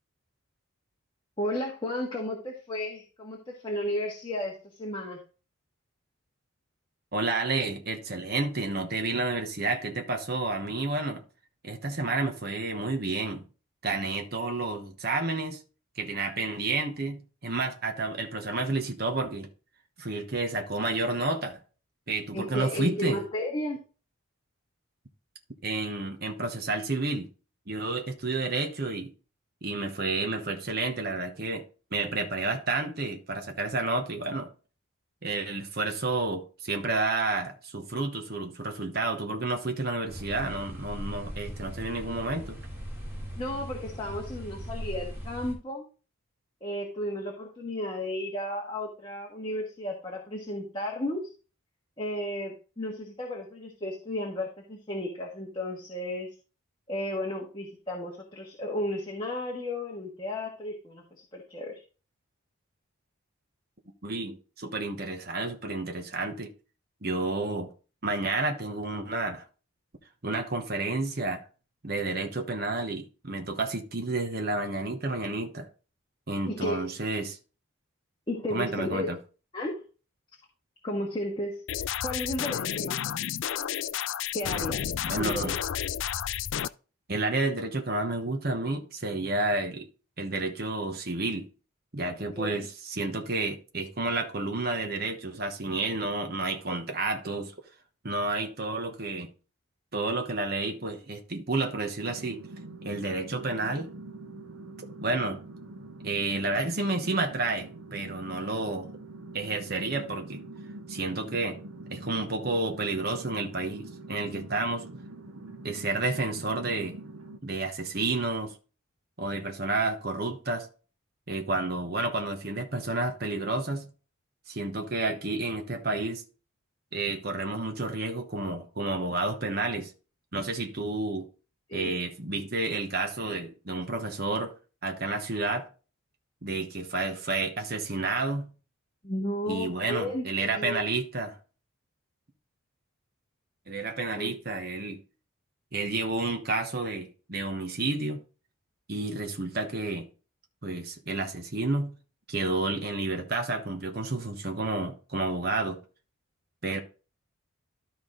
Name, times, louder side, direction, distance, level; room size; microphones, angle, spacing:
voice 1, 1.4-5.2 22.3-23.8 43.4-45.9 46.6-51.2 52.0-56.3 56.9-61.0 61.3-61.8 76.5-76.8 78.3-79.1 79.5-79.8 80.8-81.6 82.0-83.3 84.3-84.8 85.1-85.5 92.3-92.7 131.7-131.9 139.0-140.8 144.2-144.4, left 1 dB, 25° left, 1.4 m, -33 dB
voice 2, 7.1-11.2 11.6-13.4 13.8-15.6 16.0-19.5 20.0-21.6 22.1-23.2 25.6-27.3 27.7-29.1 29.6-31.6 31.9-34.5 35.2-42.6 64.0-66.5 67.0-67.7 68.0-69.4 70.2-71.5 71.8-75.7 76.3-77.4 78.5-79.2 85.1-85.6 87.1-89.9 90.2-91.5 91.9-97.5 98.0-99.3 99.9-102.4 102.8-103.9 105.0-105.4 106.0-108.9 109.3-110.4 110.9-111.6 111.9-114.9 115.6-117.0 117.4-118.5 119.2-120.7 121.3-123.9 124.5-126.2 126.9-129.9 130.3-131.3 131.7-134.5 134.8-135.7 136.4-138.5 139.5-141.4 143.7-145.0 145.7-148.2 148.9-150.0 150.6-151.9 152.3-155.8 156.6-156.8, right 2 dB, 45° right, 1.1 m, -30 dB
sound 1, 40.1-45.5, equal, 10° right, 2.7 m, -39 dB
sound 2, 81.7-86.7, left 9 dB, 60° left, 0.4 m, -31 dB
sound 3, 102.0-117.4, right 2 dB, 80° right, 1.2 m, -44 dB
13.0 x 4.7 x 3.9 m
head